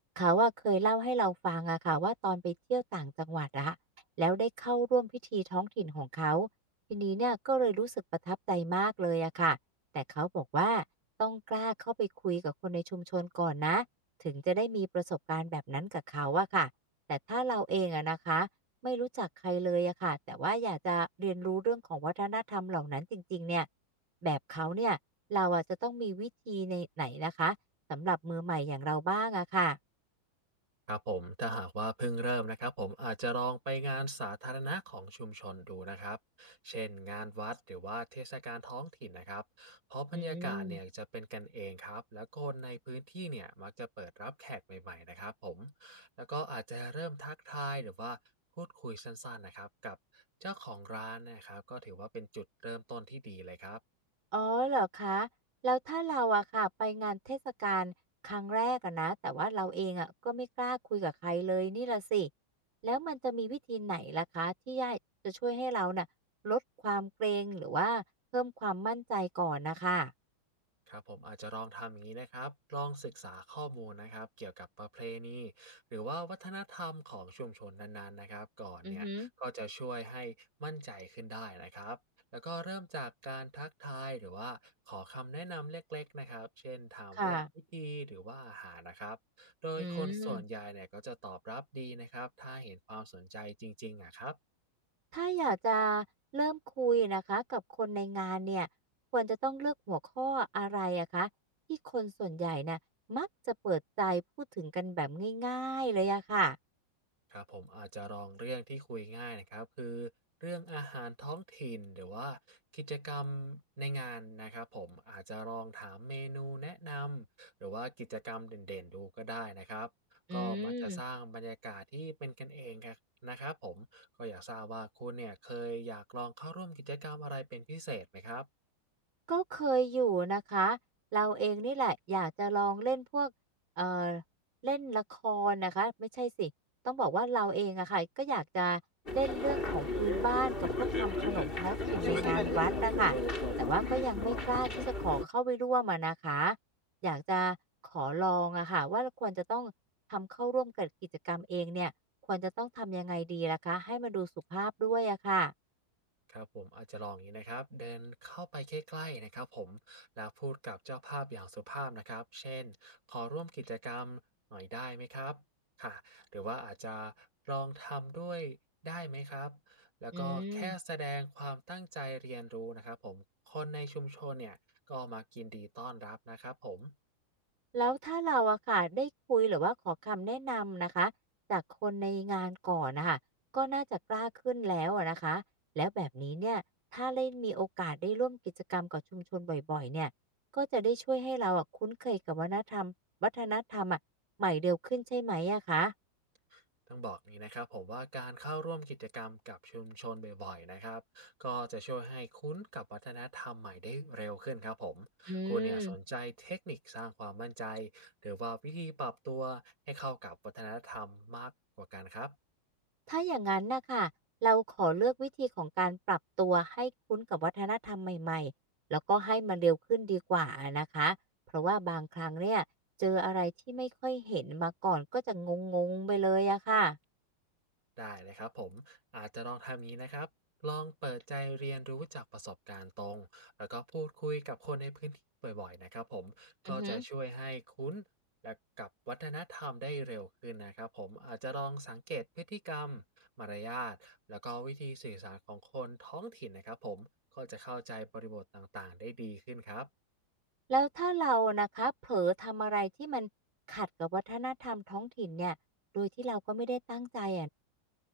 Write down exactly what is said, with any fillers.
เขาอะเคยเล่าให้เราฟังอะค่ะว่าตอนไปเที่ยวต่างจังหวัดอะแล้วได้เข้าร่วมพิธีท้องถิ่นของเขาทีนี้เนี่ยก็เลยรู้สึกประทับใจมากเลยอะค่ะแต่เขาบอกว่าต้องกล้าเข้าไปคุยกับคนในชุมชนก่อนนะถึงจะได้มีประสบการณ์แบบนั้นกับเขาอะค่ะแต่ถ้าเราเองอะนะคะไม่รู้จักใครเลยอะค่ะแต่ว่าอยากจะเรียนรู้เรื่องของวัฒนธรรมเหล่านั้นจริงๆเนี่ยแบบเขาเนี่ยเราอะจะต้องมีวิธีในไหนนะคะสำหรับมือใหม่อย่างเราบ้างอะค่ะ ครับผมถ้าหากว่าเพิ่งเริ่มนะครับผมอาจจะลองไปงานสาธารณะของชุมชนดูนะครับเช่นงานวัดหรือว่าเทศกาลท้องถิ่นนะครับเพราะบรอืรยากาศเนี่ยมจะเป็นกันเองครับแล้วคนในพื้นที่เนี่ยมักจะเปิดรับแขกใหม่ๆนะครับผมแล้วก็อาจจะเริ่มทักทายหรือว่าพูดคุยสั้นๆนะครับกับเจ้าของร้านนะครับก็ถือว่าเป็นจุดเริ่มต้นที่ดีเลยครับ อ๋อเหรอคะแล้วถ้าเราอะค่ะไปงานเทศกาลครั้งแรกอะนะแต่ว่าเราเองอะก็ไม่กล้าคุยกับใครเลยนี่ล่ะสิแล้วมันจะมีวิธีไหนล่ะคะที่ย่าจะช่วยให้เราน่ะลดความเกรงหรือว่าเพิ่มความมั่นใจก่อนน่ะค่ะครับผมอาจจะลองทำอย่างนี้นะครับลองศึกษาข้อมูลนะครับเกี่ยวกับประเพณีหรือว่าวัฒนธรรมของชุมชนนั้นๆนะครับก่อนเนี่ยอือฮึก็จะช่วยให้มั่นใจขึ้นได้นะครับแล้วก็เริ่มจากการทักทายหรือว่าขอคำแนะนำเล็กๆนะครับเช่นถามค่ะเรื่องพิธีหรือว่าอาหารนะครับโดยอืคนส่วนใหม ญ่เนี่ยก็จะตอบรับดีนะครับถ้าเห็นความสนใจจริงๆอะครับ ถ้าอยากจะเริ่มคุยนะคะกับคนในงานเนี่ยควรจะต้องเลือกหัวข้ออะไรอะคะที่คนส่วนใหญ่น่ะมักจะเปิดใจพูดถึงกันแบบง่ายๆเลยอะค่ะครับผมอาจจะลองเรื่องที่คุยง่ายนะครับคือเรื่องอาหารท้องถิ่นหรือว่ากิจกรรมในงานนะครับผมอาจจะลองถามเมนูแนะนำหรือว่ากิจกรรมเด่นๆดูก็ได้นะครับอืก็มักจะสร้างม บรรยากาศที่เป็นกันเองครับนะครับผมก็อยากทราบว่าคุณเนี่ยเคยอยากลองเข้าร่วมกิจกรรมอะไรเป็นพิเศษไหมครับ ก็เคยอยู่นะคะเราเองนี่แหละอยากจะลองเล่นพวกเอ่อเล่นละครนะคะไม่ใช่สิต้องบอกว่าเราเองอะค่ะก็อยากจะเล่นเรื่องของพื้นบ้านกับพวกทำขนมท้องถิ่นในงานวัดน่ะค่ะแต่ว่าก็ยังไม่กล้าที่จะขอเข้าไปร่วมอะนะคะอยากจะขอลองอะค่ะว่าควรจะต้องทำเข้าร่วมกับกิจกรรมเองเนี่ยควรจะต้องทำยังไงดีล่ะคะให้มันดูสุภาพด้วยอะค่ะครับผมอาจจะลองอย่างนี้นะครับเดินเข้าไปใกล้ๆนะครับผมแล้วพูดกับเจ้าภาพอย่างสุภาพนะครับเช่นขอร่วมกิจกรรมหน่อยได้ไหมครับค่ะหรือว่าอาจจะลองทำด้วยได้ไหมครับแล้วอืก็แค่แสม ดงความตั้งใจเรียนรู้นะครับผมคนในชุมชนเนี่ยก็มากินดีต้อนรับนะครับผม แล้วถ้าเราอะค่ะได้คุยหรือว่าขอคำแนะนำนะคะจากคนในงานก่อนนะคะก็น่าจะกล้าขึ้นแล้วอะนะคะแล้วแบบนี้เนี่ยถ้าได้มีโอกาสได้ร่วมกิจกรรมกับชุมชนบ่อยๆเนี่ยก็จะได้ช่วยให้เราอะคุ้นเคยกับวัฒนธรรมวัฒนธรรมอะใหม่เร็วขึ้นใช่ไหมอะคะต้องบอกงี้นะครับผมว่าการเข้าร่วมกิจกรรมกับชุมชนบ่อยๆนะครับก็จะช่วยให้คุ้นกับวัฒนธรรมใหม่ได้เร็วขึ้นครับผมอืคุณเนี่ยสนม ใจเทคนิคสร้างความมั่นใจหรือว่าวิธีปรับตัวให้เข้ากับวัฒนธรรมมากกว่ากันครับ ถ้าอย่างนั้นนะค่ะเราขอเลือกวิธีของการปรับตัวให้คุ้นกับวัฒนธรรมใหม่ๆแล้วก็ให้มันเร็วขึ้นดีกว่าอะนะคะเพราะว่าบางครั้งเนี่ยเจออะไรที่ไม่ค่อยเห็นมาก่อนก็จะงงๆไปเลยอะค่ะได้เลยครับผมอาจจะลองทำนี้นะครับลองเปิดใจเรียนรู้จากประสบการณ์ตรงแล้วก็พูดคุยกับคนในพื้นที่บ่อยๆนะครับผมก็อือฮึจะช่วยให้คุ้นและกับวัฒนธรรมได้เร็วขึ้นนะครับผมอาจจะลองสังเกตพฤติกรรมมารยาทแล้วก็วิธีสื่อสารของคนท้องถิ่นนะครับผมก็จะเข้าใจบริบทต่างๆได้ดีขึ้นครับ แล้วถ้าเรานะคะเผลอทำอะไรที่มันขัดกับวัฒนธรรมท้องถิ่นเนี่ยโดยที่เราก็ไม่ได้ตั้งใจอะ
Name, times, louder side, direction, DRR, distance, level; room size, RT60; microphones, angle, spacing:
voice 1, 0.2-3.7 4.2-6.5 6.9-7.9 8.3-9.6 9.9-10.8 11.2-13.9 14.2-16.7 17.1-18.5 18.8-23.7 24.2-25.0 25.3-27.6 27.9-29.8 40.1-40.8 54.3-55.3 55.6-57.9 58.2-62.3 62.8-65.0 65.2-66.1 66.4-68.0 68.3-70.1 78.8-79.3 87.2-87.5 89.8-90.4 95.1-96.0 96.3-98.7 99.1-101.3 101.7-102.8 103.1-103.3 103.6-104.2 104.6-106.6 120.3-121.0 129.3-130.8 131.1-133.3 133.8-134.2 134.6-136.5 136.8-138.8 139.1-140.7 141.0-143.1 143.6-144.7 145.0-146.6 147.0-147.6 147.9-149.7 150.1-150.9 151.2-151.9 152.3-155.5 170.1-170.7 177.7-181.1 181.5-183.2 183.5-185.4 185.8-186.6 186.9-188.4 188.7-190.1 190.5-192.9 193.2-194.0 194.4-195.9 205.3-205.9 213.1-214.1 214.4-218.5 218.9-221.2 221.5-222.6 223.0-227.0 236.7-237.0 250.7-253.3 253.7-255.5 255.9-257.5, right 3 dB, 80° right, 4.8 m, -32 dB
voice 2, 30.9-48.2 48.6-53.8 70.9-82.0 82.3-87.4 87.7-94.4 107.3-110.1 110.4-119.9 120.3-123.0 123.2-128.5 156.3-164.2 164.5-165.4 165.8-168.6 168.8-174.6 174.9-176.9 196.5-196.6 196.9-211.5 211.8-212.4 228.0-230.3 230.6-238.0 238.4-247.1 247.3-249.9, right 2 dB, 45° right, 7.3 m, -41 dB
sound 1, 139.1-145.2, left 2 dB, 25° left, 4.5 m, -34 dB
open air
omnidirectional pair, 2.2 m